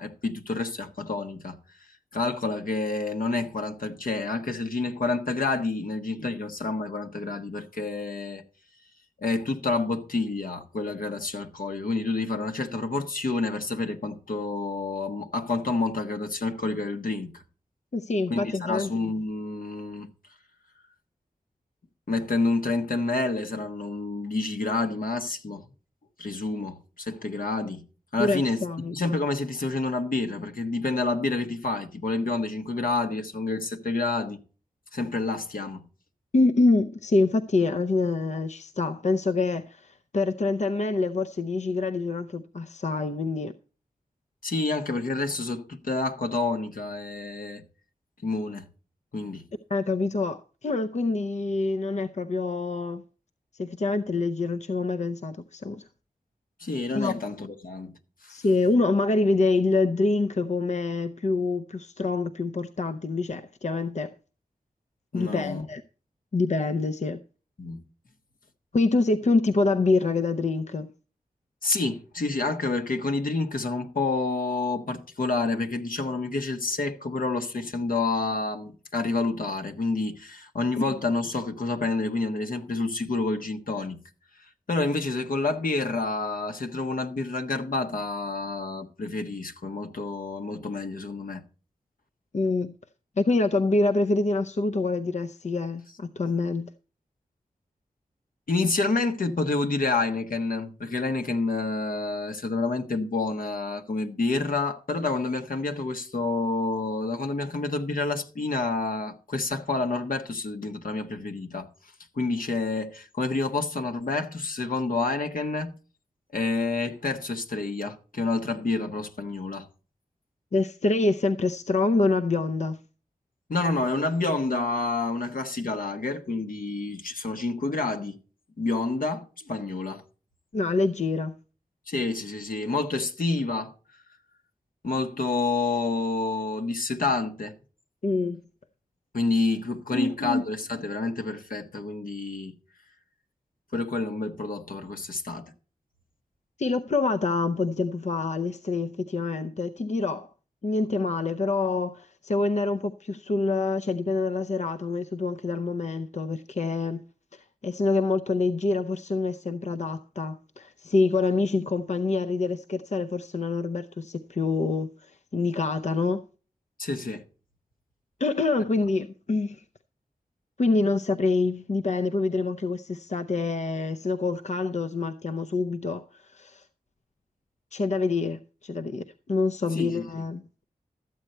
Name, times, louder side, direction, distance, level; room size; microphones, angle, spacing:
voice 1, 0.0-1.6 2.1-8.4 9.2-17.4 18.3-20.1 22.1-25.7 26.2-27.9 28.1-28.6 28.9-34.4 34.9-35.9 44.4-47.6 48.2-48.7 49.1-49.5 56.6-58.0 58.2-58.4 65.1-65.6 67.6-67.8 71.6-84.0 84.7-91.4 98.5-111.7 112.1-115.7 116.3-119.7 123.5-128.1 128.6-130.0 131.9-133.7 134.8-137.5 139.1-142.6 143.7-145.5 166.8-167.2 179.7-180.2, left 3 dB, 70° left, 1.4 m, -28 dB
voice 2, 17.9-19.0 28.2-28.9 36.3-43.5 49.7-53.0 53.6-55.9 56.9-57.2 58.3-64.1 65.1-65.8 66.3-67.2 68.7-70.9 80.8-80.9 92.3-92.7 93.2-96.7 120.5-122.8 130.5-131.3 138.0-138.4 139.9-140.4 146.6-150.3 150.6-157.0 157.3-166.2 168.2-169.6 170.6-176.7 177.7-180.6, left 3 dB, 50° left, 0.6 m, -26 dB
13.5 x 8.1 x 4.3 m
cardioid pair, 45°, 15 cm